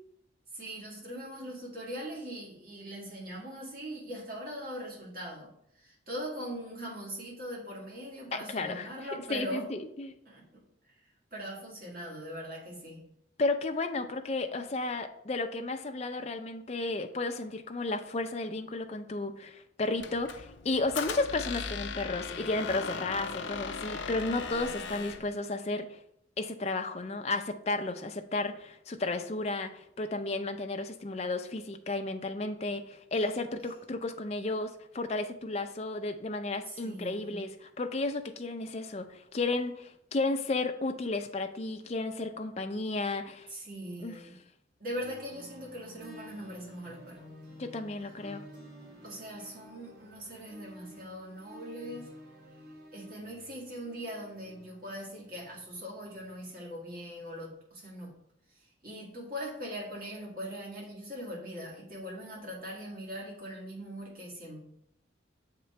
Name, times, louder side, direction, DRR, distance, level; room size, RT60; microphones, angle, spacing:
voice 1, 0.5-5.5 5.8-9.7 10.3-10.6 10.9-11.0 11.3-13.1 36.7-37.4 43.5-44.4 44.8-47.3 49.0-52.1 52.9-58.1 58.8-64.6, equal, 50° right, -3 dB, 2.1 m, -41 dB
voice 2, 8.3-8.9 9.3-10.2 13.4-26.0 26.4-43.5 44.0-44.2 47.6-48.4, left 2 dB, 35° left, 6 dB, 0.5 m, -33 dB
Squeak, 20.0-25.3, left 5 dB, 80° left, 0.6 m, -38 dB
sound 1, 44.9-56.4, equal, 70° right, 2.3 m, -52 dB
6.9 x 3.7 x 4.3 m, 0.74 s
head